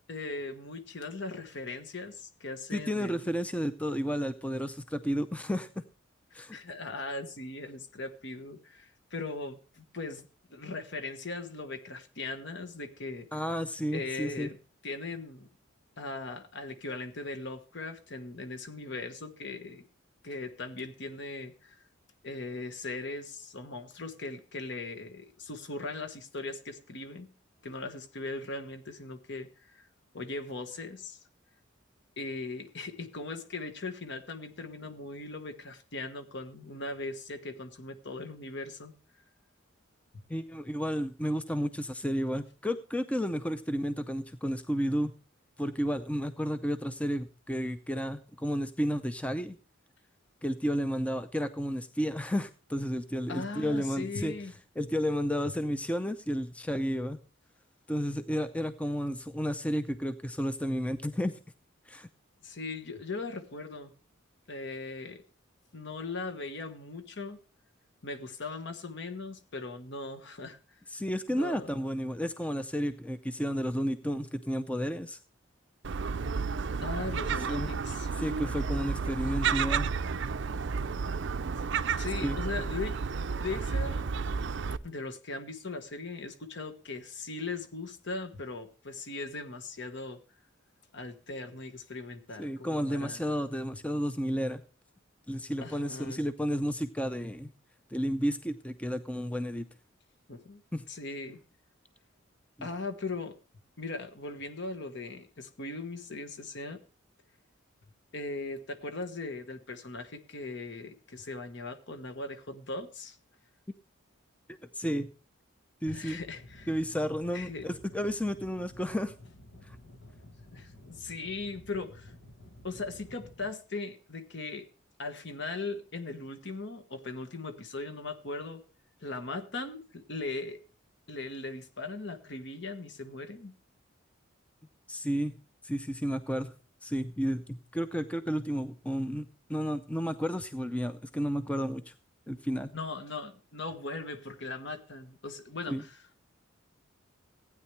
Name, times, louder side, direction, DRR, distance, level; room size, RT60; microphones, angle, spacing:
voice 1, 0.1-3.2 6.3-13.3 13.9-14.6 14.8-15.5 16.0-19.8 20.2-21.8 22.2-27.3 27.6-29.9 30.1-31.2 32.2-38.9 53.3-54.5 62.4-63.9 64.5-65.2 65.7-67.4 68.0-70.8 71.3-71.7 76.8-78.1 81.9-84.1 84.8-90.2 90.9-93.3 95.6-96.2 100.3-100.6 100.9-101.4 102.6-103.4 103.8-106.8 108.1-113.2 115.8-116.7 117.3-117.6 120.0-120.1 120.5-122.1 122.6-124.6 125.0-128.6 129.0-130.6 131.1-133.5 142.7-146.0, left 3 dB, 60° left, 9 dB, 1.3 m, -39 dB
voice 2, 2.7-5.8 6.3-6.6 13.3-14.5 40.3-45.1 45.6-49.6 50.4-54.4 54.8-57.2 57.9-61.4 61.9-62.1 70.9-75.2 77.5-77.7 78.2-79.9 82.2-82.4 92.4-94.6 95.3-97.5 97.9-99.7 100.7-100.8 102.6-102.7 114.7-115.1 115.8-116.2 116.7-119.1 119.6-119.8 134.9-135.3 135.6-136.5 136.8-141.9 142.3-142.7 145.7-145.8, equal, 5° left, 10 dB, 0.5 m, -32 dB
Gull seagull, 75.8-84.8, right 5 dB, 60° right, 0.5 m, -31 dB
engine damaged, 115.9-123.5, left 1 dB, 75° left, 1.4 m, -52 dB
15.5 x 9.4 x 3.3 m, 0.35 s
head